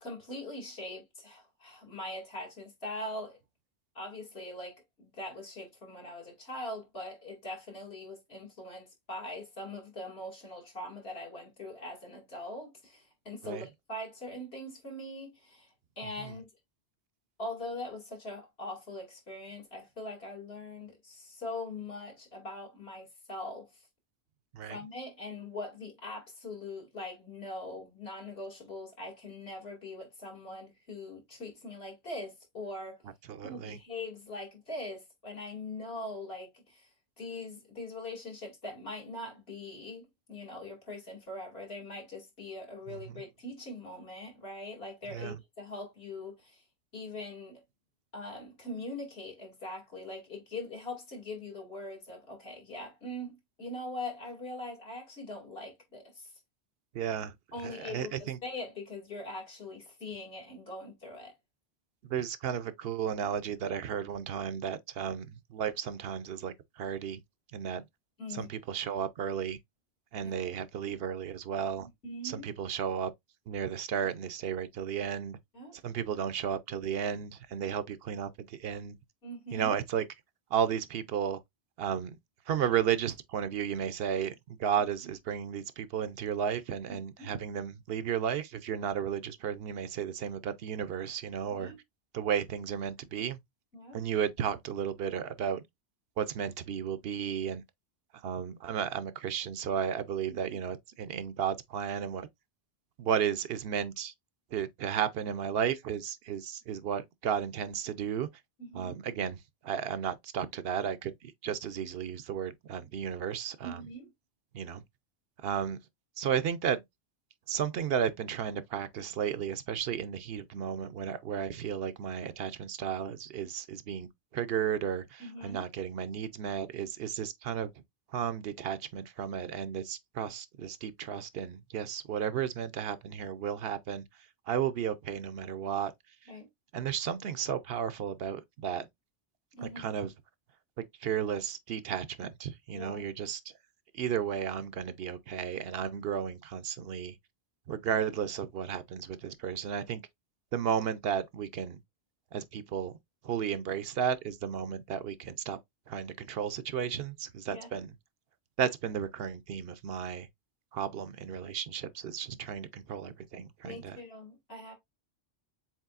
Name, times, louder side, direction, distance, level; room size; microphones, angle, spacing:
voice 1, 0.0-3.4 3.9-16.5 17.4-23.8 24.7-33.0 33.4-36.9 37.2-46.6 46.9-47.6 48.1-56.3 57.5-61.3 68.2-68.5 70.2-70.3 71.8-72.5 75.5-75.8 79.2-79.8 86.9-87.3 91.6-91.8 93.7-94.0 108.6-109.0 113.6-114.1 125.2-125.6 136.3-136.5 139.5-140.0 142.7-143.1 157.5-157.7 163.6-164.7, left 2 dB, 70° left, 2.5 m, -42 dB
voice 2, 33.3-33.8 45.1-45.4 56.9-57.3 57.6-58.4 62.1-67.2 67.5-67.8 68.3-69.6 70.1-71.9 72.2-73.1 73.5-75.4 75.7-79.0 79.5-80.1 80.5-81.4 81.8-82.2 82.5-91.7 92.1-93.4 93.9-95.6 96.2-97.6 98.2-102.3 103.0-104.1 104.5-108.3 108.7-109.4 109.6-113.8 114.5-114.8 115.4-115.8 116.2-116.8 117.5-127.7 128.1-134.0 134.5-135.9 136.7-138.9 139.6-140.1 140.8-143.4 143.9-147.2 147.7-150.0 150.5-151.8 152.3-153.0 153.2-155.6 155.9-157.9 158.6-160.3 160.7-164.0, right 8 dB, 70° right, 0.8 m, -33 dB
7.3 x 3.1 x 2.4 m
omnidirectional pair, 1.1 m